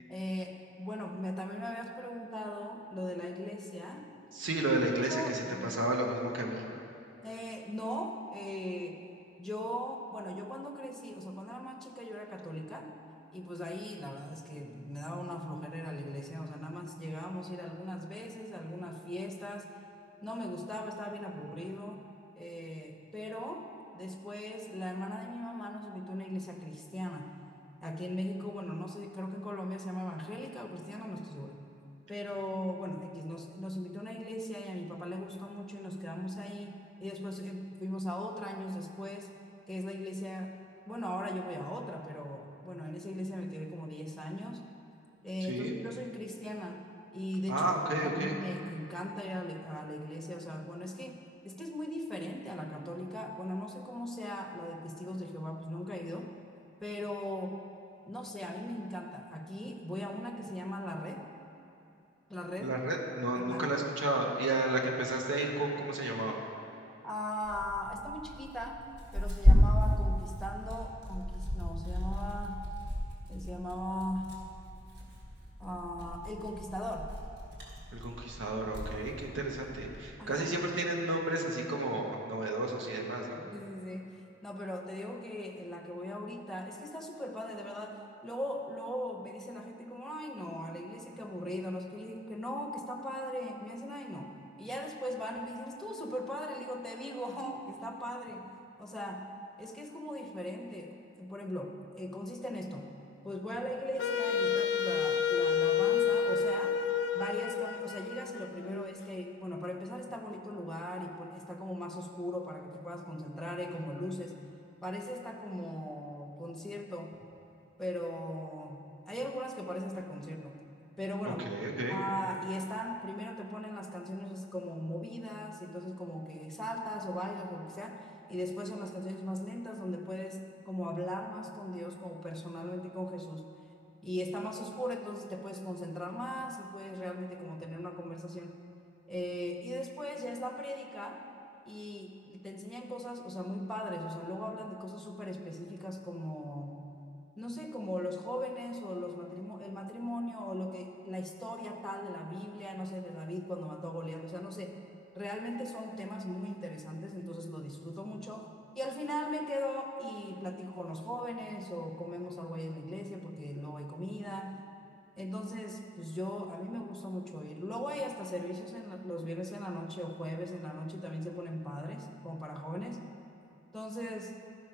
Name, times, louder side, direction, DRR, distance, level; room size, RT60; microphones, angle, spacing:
voice 1, 0.1-4.0 4.9-5.7 7.2-9.0 9.4-12.9 13.3-19.7 20.2-22.0 22.4-23.7 23.9-27.3 27.8-31.6 32.1-36.7 37.0-39.3 39.7-40.5 40.9-44.7 45.2-46.8 47.1-47.7 48.0-56.3 56.8-57.6 58.1-61.2 62.3-62.7 63.4-63.7 67.0-68.8 69.1-72.6 73.3-74.3 75.6-77.1 80.2-80.6 83.4-94.3 94.6-98.5 98.8-99.3 99.6-102.9 103.2-106.8 107.1-114.3 114.8-117.2 117.8-120.6 121.0-121.4 121.9-133.5 134.0-138.6 139.1-141.2 141.7-146.8 147.4-154.8 155.1-158.5 158.7-164.5 165.2-173.0 173.7-174.3, equal, ahead, -1 dB, 0.9 m, -39 dB
voice 2, 4.3-6.6 45.5-45.7 47.5-48.4 62.6-66.4 77.9-83.4 121.2-122.0, right 2 dB, 90° right, 0 dB, 1.1 m, -32 dB
Tearing, 67.4-80.1, left 1 dB, 65° right, 2.3 m, -32 dB
Wind instrument woodwind instrument, 104.0-108.9, left 7 dB, 65° left, 0.4 m, -30 dB
13.5 x 4.6 x 5.7 m, 2.9 s
head